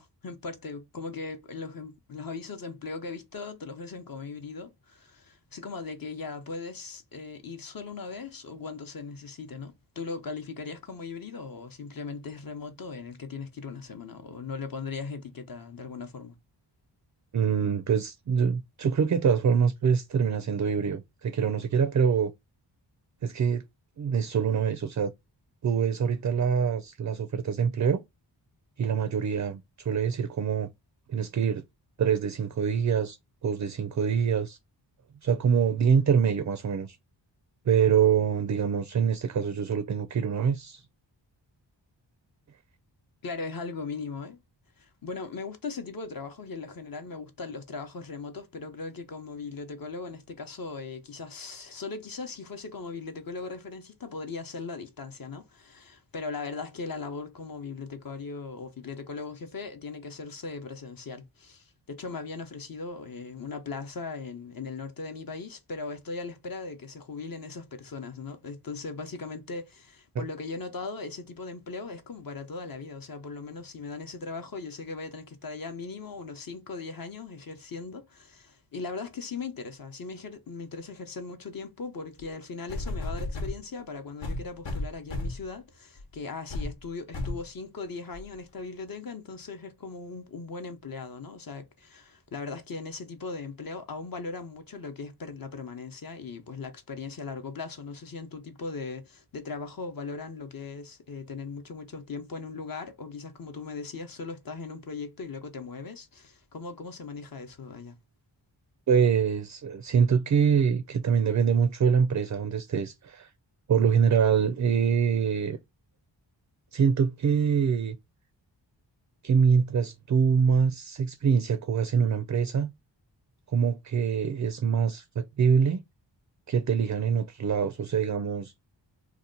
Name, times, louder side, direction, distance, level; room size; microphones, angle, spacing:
voice 1, 0.0-16.4 43.2-44.4 44.8-108.0, left 4 dB, 50° left, 0.8 m, -39 dB
voice 2, 17.3-22.3 23.2-23.6 24.0-25.1 25.6-28.0 28.8-30.7 31.1-31.6 32.0-33.2 33.4-34.6 35.2-37.0 37.7-40.8 70.1-70.2 108.9-113.3 113.7-115.6 116.7-118.0 119.2-122.7 123.5-125.8 126.5-128.5, right 6 dB, 45° right, 0.4 m, -25 dB
sound 1, 82.2-82.3 82.7-83.6 84.2-85.5 86.0-86.1 86.5-86.7 87.1-87.4 88.1-88.2, left 2 dB, 75° left, 1.1 m, -33 dB
2.8 x 2.2 x 3.7 m
wide cardioid pair, 100°, 45 cm